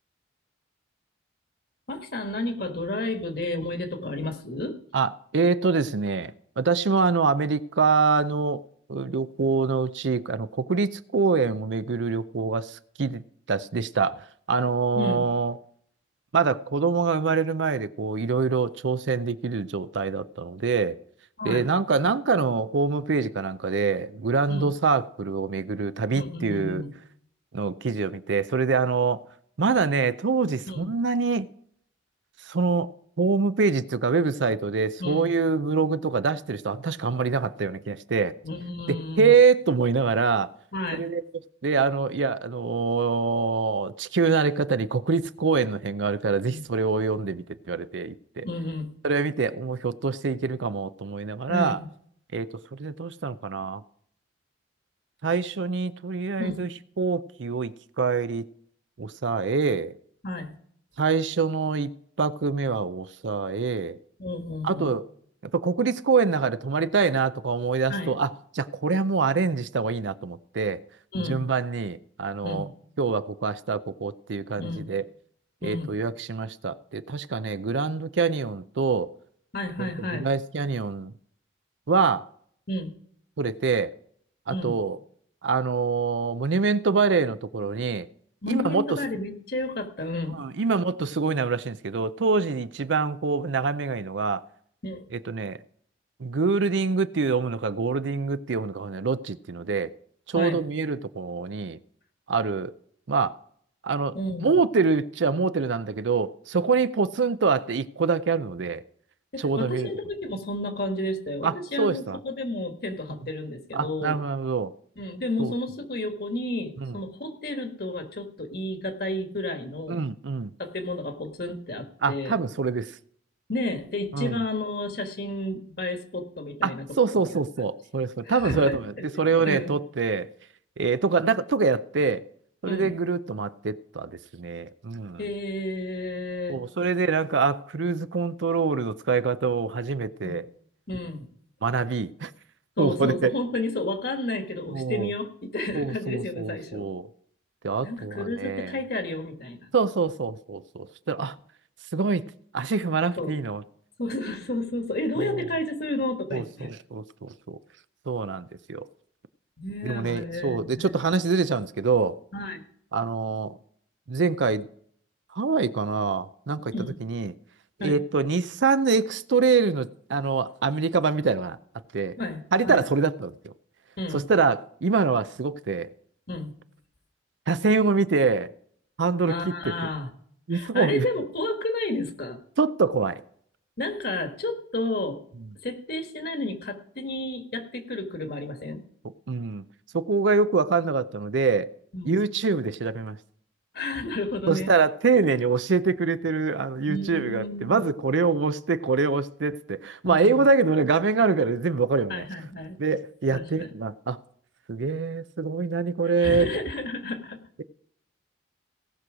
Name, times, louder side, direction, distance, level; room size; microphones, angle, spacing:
voice 1, 1.9-4.8 15.0-15.3 21.4-21.7 24.5-24.7 26.1-26.9 30.7-30.9 35.0-35.3 38.4-39.3 40.7-41.1 46.5-46.6 48.4-48.9 51.5-51.9 56.4-56.7 60.2-60.5 64.2-64.9 67.9-68.1 71.1-71.5 72.4-72.7 74.6-74.9 75.6-75.9 79.5-80.3 82.7-82.9 84.5-84.8 88.4-90.4 94.8-95.1 100.3-100.6 104.1-104.5 109.3-114.2 115.0-120.0 120.6-122.4 123.5-126.8 127.2-127.3 128.3-129.8 132.6-132.9 135.2-136.6 140.2-140.4 140.9-141.3 142.8-146.9 147.8-149.7 153.2-153.3 154.0-156.7 159.6-161.0 162.3-162.6 166.7-167.0 167.8-168.0 172.2-172.8 174.0-174.2 176.3-176.5 179.3-180.1 180.5-182.4 183.8-185.2 185.6-188.8 191.9-192.2 193.7-194.7 196.8-197.9 200.0-200.4 202.1-202.8 203.3-203.7 206.2-207.4, left 1 dB, 55° left, 1.5 m, -31 dB
voice 2, 4.9-8.6 8.9-13.2 13.5-14.2 14.5-15.5 16.3-21.0 21.4-26.8 27.5-29.2 29.6-31.5 32.5-32.9 33.2-38.3 38.9-40.5 40.9-41.2 41.6-48.5 49.0-51.8 52.3-52.5 52.8-53.8 55.2-56.7 57.0-58.4 59.0-59.9 61.0-61.9 62.2-64.0 64.6-65.0 65.5-70.8 71.3-72.7 73.0-75.0 75.6-79.1 79.8-81.1 81.9-82.3 83.4-83.9 84.5-85.0 85.4-88.1 88.5-89.0 90.3-94.4 95.1-95.6 96.2-99.9 100.3-101.8 102.3-102.7 103.1-103.3 103.8-104.1 104.4-108.8 109.4-109.9 111.4-112.2 113.7-114.7 115.4-115.5 116.8-117.0 119.9-120.5 122.0-122.9 124.1-124.4 126.6-130.3 130.8-132.2 132.6-135.2 136.5-140.5 141.6-142.3 142.8-143.3 144.7-145.1 145.7-147.1 147.6-148.7 149.7-151.3 151.9-152.2 152.5-153.6 155.2-155.3 156.3-157.6 158.1-158.9 159.8-162.2 162.9-163.6 164.1-164.7 165.3-166.7 167.0-167.3 167.8-171.6 171.9-172.2 172.5-173.5 174.1-175.9 177.5-178.5 179.0-179.3 180.5-181.1 182.6-183.2 189.3-189.6 189.9-191.7 192.0-193.2 194.5-202.2 202.8-204.2 204.7-206.5, right 4 dB, 80° right, 0.5 m, -25 dB
17.5 x 6.2 x 5.0 m
head